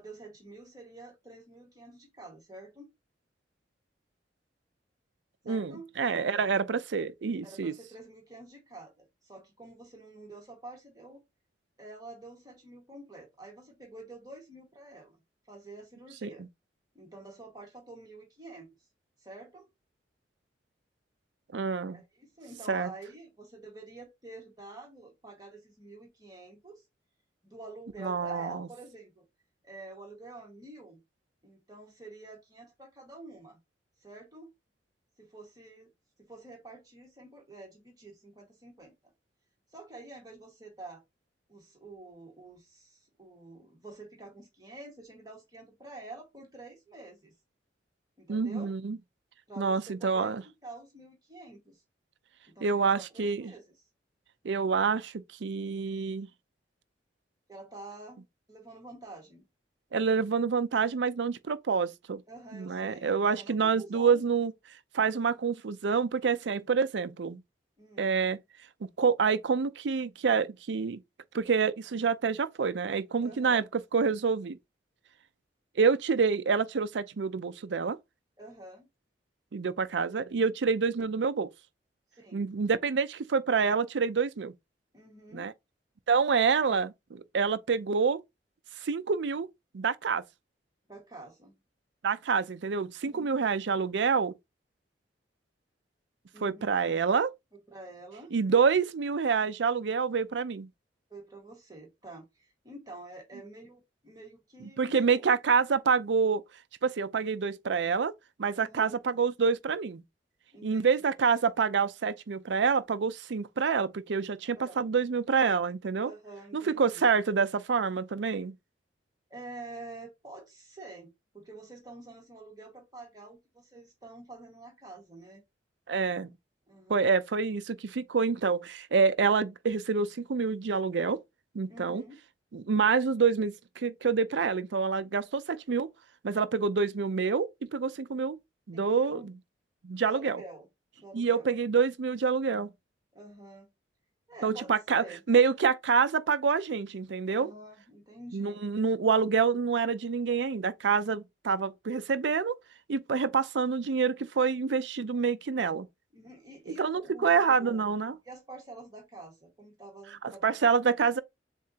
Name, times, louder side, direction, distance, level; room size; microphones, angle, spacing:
voice 1, 0.0-2.9 5.4-5.9 6.2-6.5 7.4-11.2 11.8-15.2 15.5-16.4 16.9-18.7 19.2-19.7 21.9-26.8 27.4-29.2 29.6-31.0 31.4-33.6 34.0-34.5 35.2-35.9 36.2-38.9 39.7-41.0 41.5-47.3 48.2-48.7 49.5-50.4 50.6-51.8 52.5-53.6 57.5-59.4 62.3-64.2 67.8-68.1 73.2-73.6 78.4-78.9 82.1-82.5 84.9-85.5 90.9-91.5 93.0-93.4 96.3-96.7 97.7-98.3 101.1-105.3 108.5-109.0 110.5-110.9 114.5-114.9 116.0-117.0 119.3-125.4 126.7-127.1 131.7-132.2 138.7-139.3 140.0-140.7 141.0-141.5 143.1-143.7 144.3-145.2 147.3-148.6 156.1-157.9 158.2-160.6, right 2 dB, 20° right, 1.8 m, -48 dB
voice 2, 5.5-7.7 16.2-16.5 21.5-22.0 22.7-22.9 28.0-28.7 48.3-49.0 49.6-50.4 52.6-53.5 54.4-55.1 55.4-56.3 59.9-62.2 62.5-64.5 64.9-67.4 68.0-68.4 69.0-71.0 71.3-73.6 73.9-74.6 75.8-78.0 79.5-81.5 82.3-84.5 85.3-85.5 86.1-88.2 88.8-89.5 89.7-90.2 92.0-94.3 96.4-97.3 98.3-100.7 104.6-106.4 106.8-108.1 108.4-110.0 110.6-116.1 116.5-118.5 125.9-126.3 126.9-131.2 131.5-132.0 132.5-135.9 136.2-138.4 138.7-139.3 139.8-140.4 141.1-142.7 144.4-147.5 148.3-152.6 152.9-155.9 156.8-158.2 160.4-161.2, right 5 dB, 90° right, 0.5 m, -27 dB
7.2 x 2.4 x 2.9 m
head